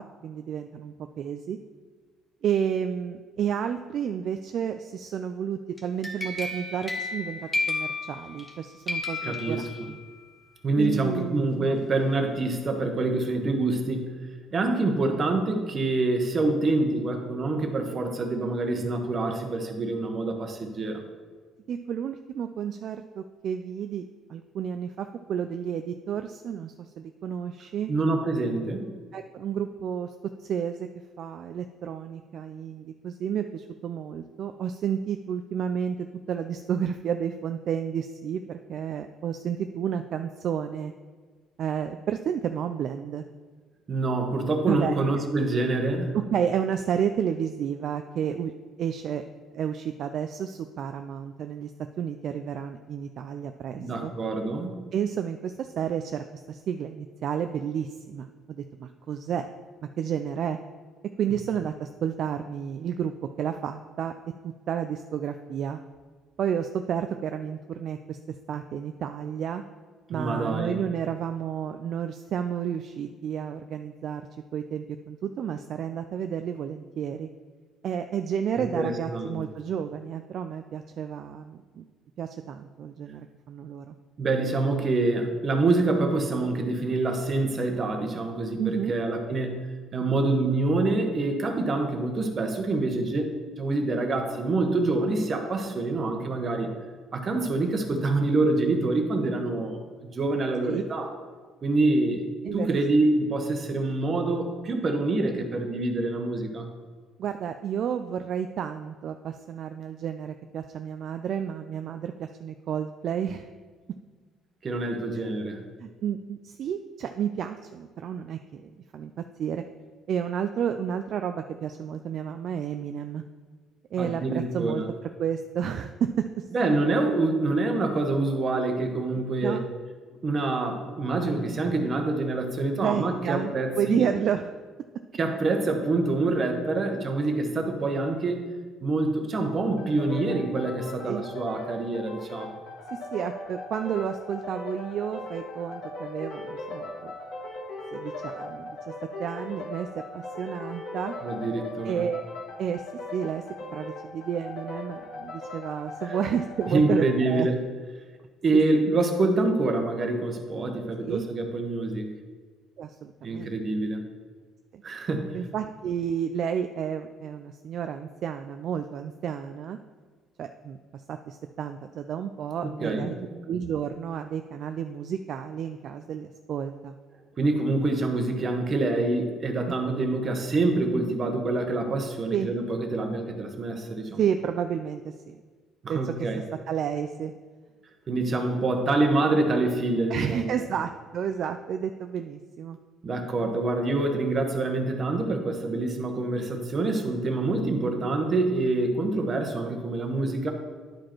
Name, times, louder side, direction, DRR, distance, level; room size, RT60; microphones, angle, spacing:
voice 1, 0.0-1.6 2.4-10.0 10.8-11.9 14.5-14.8 21.7-24.0 24.3-27.9 29.1-30.1 30.4-30.9 31.2-40.9 41.6-43.2 44.7-44.9 46.1-48.5 48.8-49.2 49.5-51.7 52.0-54.1 54.9-59.5 60.0-60.6 61.2-64.1 64.4-65.8 66.4-68.2 68.5-69.6 70.1-74.2 74.5-77.3 77.8-81.8 82.2-84.0 88.6-88.9 100.6-100.8 102.4-102.8 107.2-113.5 115.8-119.1 119.4-119.6 120.1-123.2 123.9-124.8 125.2-126.5 129.4-129.7 132.8-134.5 141.1-141.2 142.9-147.1 147.9-148.9 149.2-149.9 150.1-151.1 151.8-152.2 152.6-152.8 153.1-153.4 153.7-157.5 161.0-161.3 162.8-163.6 164.7-164.8 165.3-169.8 170.4-173.1 173.4-177.0 182.3-182.5 184.1-185.4 185.9-186.1 186.7-187.3 190.1-192.8, right 8 dB, 55° right, 7 dB, 0.3 m, -31 dB
sound 1, 5.8-8.6 8.9-10.2, left 2 dB, 10° left, 1.1 m, -32 dB
voice 2, 9.2-9.9 10.6-14.2 14.5-21.0 27.9-28.9 43.9-46.2 53.7-54.9 70.1-70.8 78.6-79.4 84.2-89.6 89.9-96.7 97.1-99.8 100.1-101.1 101.6-102.2 102.5-106.7 114.6-115.6 124.0-124.9 126.5-129.6 130.2-134.1 135.2-138.5 138.8-142.6 151.2-152.0 156.0-156.1 156.7-157.6 158.4-162.1 163.2-164.0 164.8-165.4 172.8-173.2 177.4-184.2 185.8-186.4 188.1-190.6 193.0-200.5, right 2 dB, 35° right, 4 dB, 1.1 m, -26 dB
sound 2, 139.8-157.2, left 2 dB, 75° left, 1.8 m, -39 dB
10.5 x 5.0 x 4.5 m, 1.5 s
cardioid pair, 135°, 0 cm